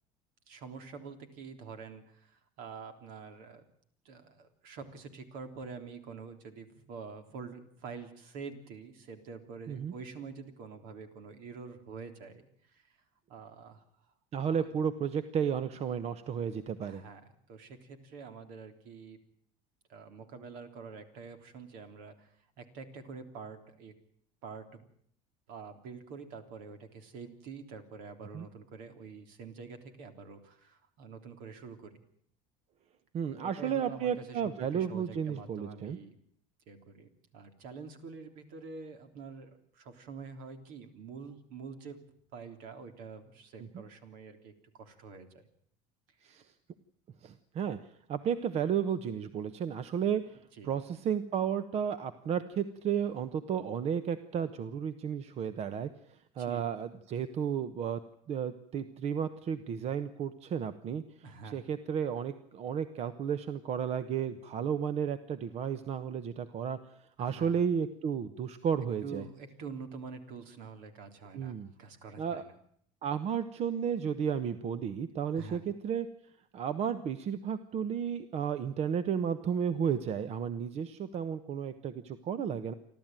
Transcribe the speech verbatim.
সমস্যা বলতে কি ধরেন আ আপনার টা সবকিছু ঠিক করার পরে আমি কোনো যদি ফ ফোল্ড ফাইল সেভ দেই, সেভ দেওয়ার পরে হু, হু। ওই সময় যদি কোনোভাবে কোনো এরর হয়ে যায়, আ তাহলে হয় পুরো প্রজেক্টটাই অনেক সময় নষ্ট হয়ে যেতে পারে। হ্যাঁ, তো সেক্ষেত্রে আমাদের আরকি আ মোকাবেলার করার একটাই অপশন যে আমরা একটা, একটা করে পার্ট ই পার্ট আ বিল্ড করি, তারপরে ওইটাকে সেভ দিই, তারপরে হু, আবারও হু। নতুন করে ওই সেম জায়গা থেকে আবারও আ নতুন করে শুরু করি। হুম, তো এটাই আসলে হলো আপনি আমার কাছে একটা সবথেকে সহজ ভ্যালুয়েবল একটা জিনিস মাধ্যম বলেছেন। আমি ইয়ে করি। আর চ্যালেঞ্জগুলির ভিতরে আপনার সবসময় হয় কি মূল, মূল যে ফাইলটা ওইটা সেভ হু, হু। করার সময় আরকি একটু কষ্ট হয়ে যায়। হ্যাঁ, আপনি একটা ভ্যালুয়েবল জিনিস বলেছেন। আসলে জি। প্রসেসিং পাওয়ারটা আপনার ক্ষেত্রে অন্তত অনেক একটা জরুরি জিনিস হয়ে দাঁড়ায়। আ জি। যেহেতু আ আ ত্রি ত্রিমাত্রিক ডিজাইন করছেন আপনি, হ্যাঁ। সেক্ষেত্রে অনেক, অনেক ক্যালকুলেশন করা লাগে। ভালো মানের একটা ডিভাইস না হলে যেটা করা হ্যাঁ। আসলেই একটু দুষ্কর হয়ে একটু, যায়। একটু উন্নত মানের টুলস না হলে কাজ হয় না, হুম, কাজ করা আ যায় না। আমার জন্যে যদি আমি বলি, তাহলে হ্যাঁ। সেক্ষেত্রে আমার বেশিরভাগ টুলই আ ইন্টারনেটের মাধ্যমে হয়ে যায়। আমার নিজস্ব তেমন কোনো একটা কিছু করা লাগে না।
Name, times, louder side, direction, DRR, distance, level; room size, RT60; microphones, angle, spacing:
voice 1, 0.5-3.6 4.0-13.0 13.3-13.8 14.4-14.6 16.8-19.2 19.9-24.0 24.4-24.8 25.5-32.0 33.3-34.4 34.7-36.2 36.7-42.0 42.3-45.5 46.2-46.4 50.6-50.7 56.4-56.6 61.2-61.6 67.2-67.6 69.0-72.5 75.3-75.6, right 5 dB, 70° right, 7 dB, 3.4 m, -46 dB
voice 2, 14.3-17.0 28.3-28.5 33.1-36.0 46.2-46.5 47.2-47.8 48.1-50.4 50.6-55.9 56.4-58.0 58.3-61.0 61.5-66.8 67.2-69.2 71.3-71.7 72.2-72.4 73.0-76.1 76.5-82.7, right 8 dB, 45° right, 12 dB, 1.1 m, -33 dB
29.0 x 12.5 x 9.1 m, 0.66 s
cardioid pair, 125°, 15 cm